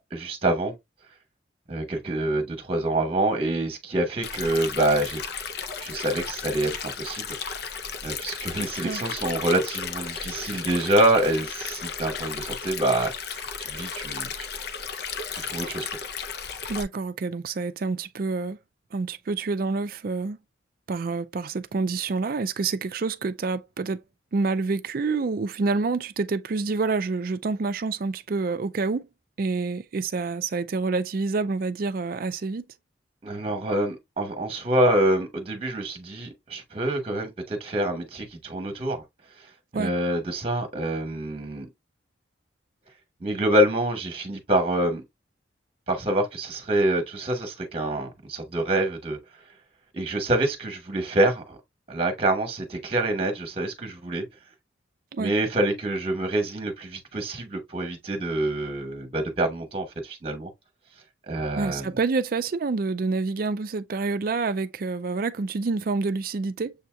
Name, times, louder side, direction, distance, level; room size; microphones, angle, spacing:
voice 1, 0.1-0.7 1.7-5.2 5.8-7.2 8.0-13.1 13.6-14.3 15.3-15.9 33.2-39.0 39.7-41.7 43.2-45.0 45.9-49.2 49.9-51.6 51.9-54.2 55.2-60.5 61.3-61.9, right 1 dB, 30° right, 1.0 m, -26 dB
Stream, 4.2-16.8, left 6 dB, 55° left, 0.6 m, -34 dB
voice 2, 16.7-18.6 18.9-20.4 20.9-24.0 24.3-29.1 29.4-32.6 39.7-39.9 55.1-55.3 61.6-66.7, right 4 dB, 50° right, 0.4 m, -27 dB
7.0 x 2.7 x 2.2 m
head